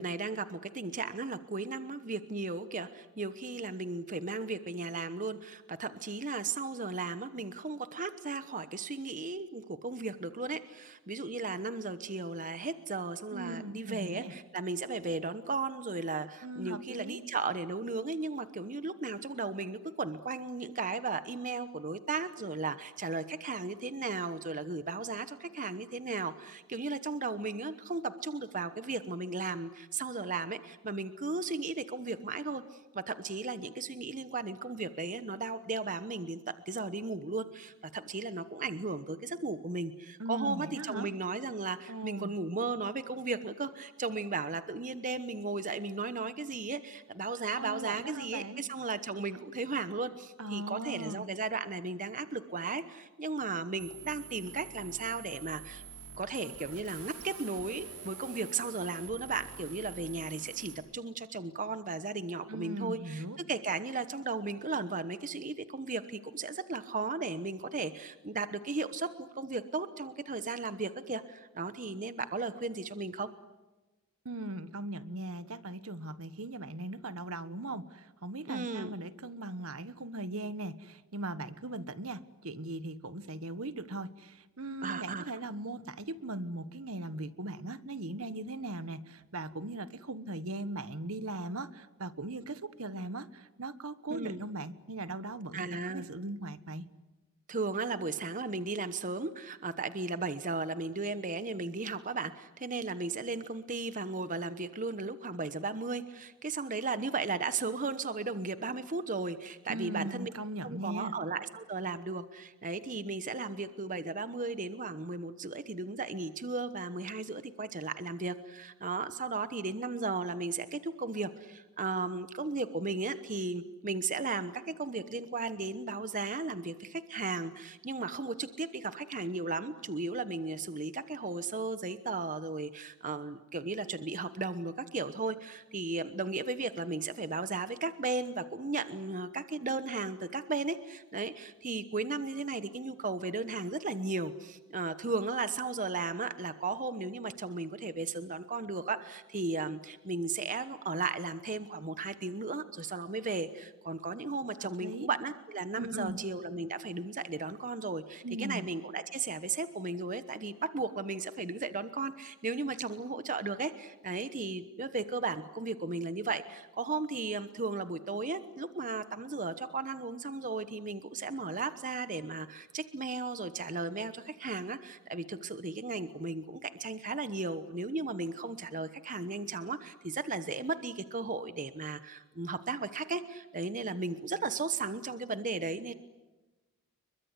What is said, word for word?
Này đang gặp một cái tình trạng á, là cuối năm á, việc nhiều á kìa, nhiều khi là mình phải mang việc về nhà làm luôn và thậm chí là sau giờ làm á, mình không có thoát ra khỏi cái suy nghĩ của công việc được luôn ấy. Ví dụ như là năm giờ chiều là hết giờ xong là Ừm, đi mình về ấy, hiểu. là mình sẽ phải về đón con rồi là Ừm, nhiều hợp khi là đi lý. chợ để nấu nướng ấy, nhưng mà, kiểu như, lúc nào trong đầu mình nó cứ quẩn quanh những cái và email của đối tác, rồi là trả lời khách hàng như thế nào, rồi là gửi báo giá cho khách hàng như thế nào. Kiểu như là, trong đầu mình á, không tập trung được vào cái việc mà mình làm sau giờ làm ấy, mà mình cứ suy nghĩ về công việc mãi thôi. Và thậm chí là những cái suy nghĩ liên quan đến công việc đấy á, nó đao đeo bám mình đến tận cái giờ đi ngủ luôn, và thậm chí là nó cũng ảnh hưởng tới cái giấc ngủ của mình. Có Ừm, hôm á, vậy thì đó chồng hả? mình nói rằng là Ồ. mình còn ngủ mơ nói về công việc nữa cơ. Chồng mình bảo là tự nhiên đêm mình ngồi dậy mình nói nói cái gì ấy, báo giá, báo Ồ, vậy giá đó cái hả gì ấy, cái bạn? xong là chồng mình cũng thấy hoảng luôn. Ờ. Thì có thể là do cái giai đoạn này mình đang áp lực quá ấy, nhưng mà mình cũng đang tìm cách làm sao để mà có thể, kiểu như là, ngắt kết nối với công việc sau giờ làm luôn á bạn. Kiểu như là, về nhà thì sẽ chỉ tập trung cho chồng con và gia đình nhỏ của mình Ừm, mình thôi. Chứ hiểu. kể cả như là trong đầu mình cứ lởn vởn mấy cái suy nghĩ về công việc thì cũng sẽ rất là khó để mình có thể đạt được cái hiệu suất công việc tốt trong cái thời gian làm việc á kìa. Đó, thì nên bạn có lời khuyên gì cho mình không? Ừm, công nhận nha, chắc là cái trường hợp này khiến cho bạn đang rất là đau đầu, đúng hông? Hổng biết làm sao mà Ừm. để cân bằng lại cái khung thời gian nè, nhưng mà bạn cứ bình tĩnh nha, chuyện gì thì cũng sẽ giải quyết được thôi. Ừm, À, bạn có thể à. là mô tả giúp mình một cái ngày làm việc của bạn á, nó diễn ra như thế nào nè? Và cũng như là cái khung thời gian bạn đi làm á, và cũng như kết thúc giờ làm á, nó có cố định Ừm. hông bạn? Hay là đâu đó vẫn sẽ có cái À. sự linh hoạt vậy? Thường á là buổi sáng là mình đi làm sớm, ờ, tại vì là bảy giờ là mình đưa em bé nhà mình đi học á bạn. Thế nên là mình sẽ lên công ty và ngồi vào làm việc luôn vào lúc khoảng bảy giờ ba mươi. Cái xong đấy là như vậy là đã sớm hơn so với đồng nghiệp ba mươi phút rồi, tại vì bản thân Ừm, mình công nhận không có nha. ở lại sau giờ làm được. Đấy, thì mình sẽ làm việc từ bảy giờ ba mươi đến khoảng mười một rưỡi thì đứng dậy nghỉ trưa và mười hai rưỡi thì quay trở lại làm việc. Đó, sau đó thì đến năm giờ là mình sẽ kết thúc công việc. Ờm, công việc của mình á, thì mình sẽ làm các cái công việc liên quan đến báo giá, làm việc với khách hàng, nhưng mà không có trực tiếp đi gặp khách hàng nhiều lắm. Chủ yếu là mình, ờ, xử lý các cái hồ sơ, giấy tờ rồi, ờ, kiểu như là, chuẩn bị hợp đồng đồ các kiểu thôi. Thì, ờ, đồng nghĩa với việc là mình sẽ phải báo giá với các bên và cũng nhận, ờ, các cái đơn hàng từ các bên ấy. Đấy, thì cuối năm như thế này thì cái nhu cầu về đơn hàng rất là nhiều. Ờ, thường á là sau giờ làm á, là có hôm nếu như mà chồng mình có thể về sớm đón con được á, thì, ờ, mình sẽ ở lại làm thêm khoảng một hai tiếng nữa rồi sau đó mới về. Còn có những hôm mà Hợp chồng mình cũng lý. bận á, thì là Ừm, năm giờ ừm. chiều là mình đã phải đứng dậy để đón con rồi. Thì cái này Ừm. mình cũng đã chia sẻ với sếp của mình rồi ấy, tại vì bắt buộc là mình sẽ phải đứng dậy đón con nếu như mà chồng không hỗ trợ được ấy. Đấy, thì á về cơ bản của công việc của mình là như vậy. Có hôm thì, ờm, thường là buổi tối á, lúc mà tắm rửa cho con ăn uống xong rồi thì mình cũng sẽ mở laptop ra để mà check mail rồi trả lời mail cho khách hàng á. Tại vì thực sự thì cái ngành của mình cũng cạnh tranh khá là nhiều, nếu như mà mình không trả lời khách hàng nhanh chóng á, thì rất là dễ mất đi cái cơ hội để mà, ừm, hợp tác với khách ấy. Đấy, nên là mình cũng rất là sốt sắng trong cái vấn đề đấy nên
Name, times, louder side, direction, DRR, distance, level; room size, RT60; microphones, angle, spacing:
voice 1, 0.0-32.6 32.9-55.8 56.2-73.3 78.5-79.0 84.8-85.3 94.1-94.4 95.5-96.1 97.5-110.3 110.6-185.9, right 3 dB, 35° right, 12 dB, 1.0 m, -35 dB
voice 2, 13.3-14.3 16.4-17.2 40.2-41.1 41.9-42.3 47.6-48.7 49.3-49.4 50.4-51.3 62.5-63.4 74.2-96.9 109.7-111.1 154.6-155.1 155.7-156.2 158.2-158.7, right 2 dB, 70° right, 14 dB, 1.4 m, -39 dB
sound 1, 53.8-60.8, right 7 dB, 90° right, 6.8 m, -47 dB
29.5 x 23.5 x 8.2 m, 1.1 s
head